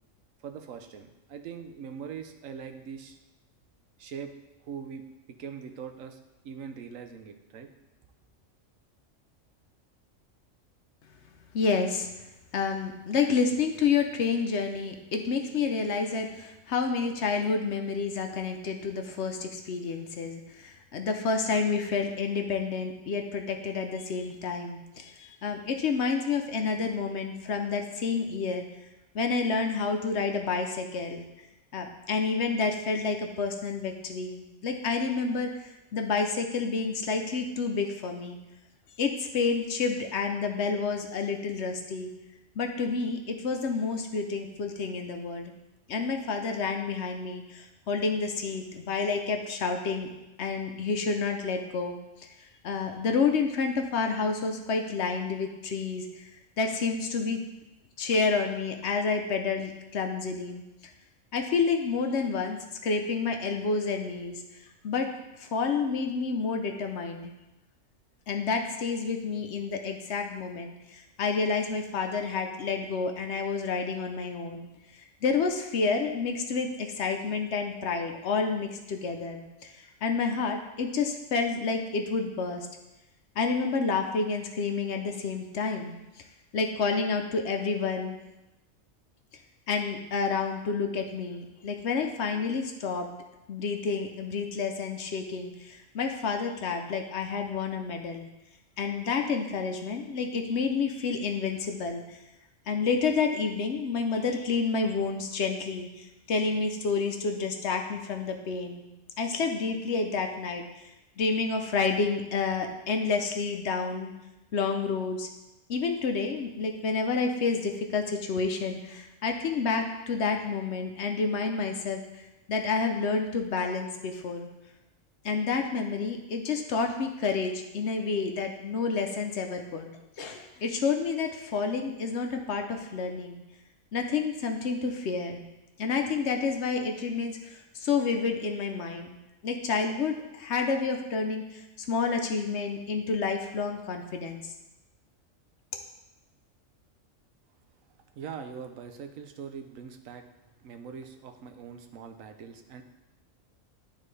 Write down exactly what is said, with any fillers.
for the first time. I think memories I like this shape who we became without us even realizing it, right? Yes, um, like listening to your train journey, it makes me realize that how many childhood memories are connected to the first experiences. Uh, The first time we felt independent yet protected at the same time. Um, it reminds me of another moment from that same year when I learned how to ride a bicycle. Uh, and even that felt like a personal victory. Like, I remember the bicycle being slightly too big for me. Its paint chipped and the bell was a little rusty. But to me, it was the most beautiful thing in the world. And my father ran behind me, holding the seat, while I kept shouting, and he should not let go. Uh, the road in front of our house was quite lined with trees that seems to be cheer on me as I pedaled clumsily. I feel like more than once scraping my elbows and knees, but fall made me more determined, and that stays with me in the exact moment I realized my father had let go and I was riding on my own. There was fear mixed with excitement and pride, all mixed together. And my heart, it just felt like it would burst. I remember laughing and screaming at the same time, like calling out to everyone and around to look at me. Like when I finally stopped breathing, breathless and shaking, my father clapped like I had won a medal. And that encouragement, like it made me feel invincible. And later that evening, my mother cleaned my wounds gently, telling me stories to distract me from the pain. I slept deeply at that night, dreaming of riding uh, endlessly down long roads. Even today, like whenever I face difficult situation, I think back to that moment and remind myself that I have learned to balance before. And that memory, it just taught me courage in a way that no lessons ever could. It showed me that falling is not a part of learning, nothing something to fear. And I think that is why it remains so vivid in my mind. Like childhood had a way of turning small achievement into lifelong confidence. Yeah, your bicycle story brings back memories of my own small battles and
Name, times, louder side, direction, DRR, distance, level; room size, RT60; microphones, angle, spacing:
voice 1, 0.4-3.2 4.0-4.3 4.6-5.0 5.4-6.2 6.4-7.7 148.1-150.2 150.6-152.8, right 7 dB, 80° right, 7 dB, 1.1 m, -42 dB
voice 2, 11.5-12.1 12.5-28.6 29.1-31.3 31.7-38.4 39.0-42.1 42.6-45.5 45.9-50.1 50.4-52.0 52.4-56.3 56.6-57.4 58.0-60.6 61.3-64.4 64.8-65.1 65.4-67.3 68.3-74.7 75.0-82.7 83.4-86.2 86.5-88.2 89.7-93.1 93.5-98.3 98.8-102.2 102.7-108.9 109.2-110.9 111.2-114.1 114.5-115.3 115.7-122.2 122.5-124.5 125.2-133.4 133.9-135.4 135.8-139.2 139.4-144.5, left 4 dB, 65° left, 4 dB, 0.9 m, -29 dB
11.0 x 3.8 x 3.2 m, 1.0 s
omnidirectional pair, 1.4 m